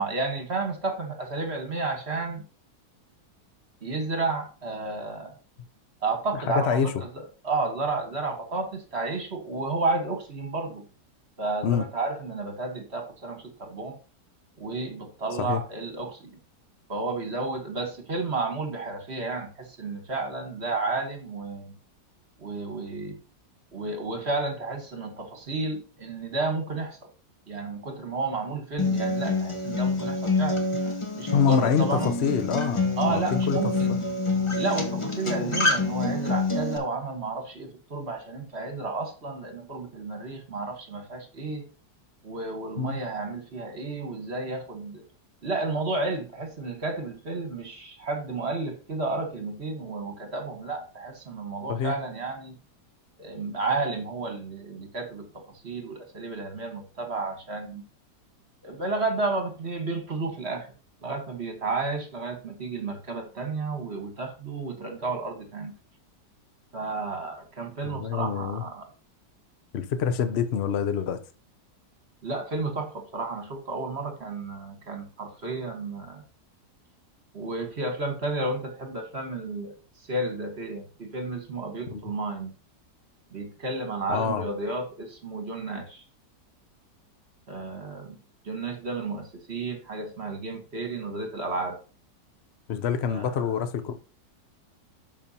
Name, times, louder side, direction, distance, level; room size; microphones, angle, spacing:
voice 1, 0.0-2.4 3.8-5.3 6.0-10.8 11.4-14.0 14.6-16.3 16.9-21.7 22.4-23.2 23.7-27.1 27.5-30.6 31.1-32.1 33.0-34.0 34.5-41.6 42.2-45.0 45.4-52.5 53.2-57.8 58.6-60.7 61.0-65.7 66.7-68.9 72.2-76.2 77.3-82.5 83.3-86.0 87.5-88.2 88.4-91.8 93.1-93.4, right 3 dB, 40° right, 1.6 m, -32 dB
voice 2, 6.5-6.9 11.6-11.9 15.4-15.6 31.3-33.6 33.9-34.0 42.8-43.0 51.7-51.9 67.8-68.6 69.7-71.2 81.9-82.0 84.1-84.4 92.7-93.9, left 7 dB, 55° left, 0.7 m, -26 dB
Acoustic guitar, 28.8-36.8, left 3 dB, 20° left, 0.9 m, -27 dB
12.0 x 5.3 x 2.9 m
omnidirectional pair, 1.9 m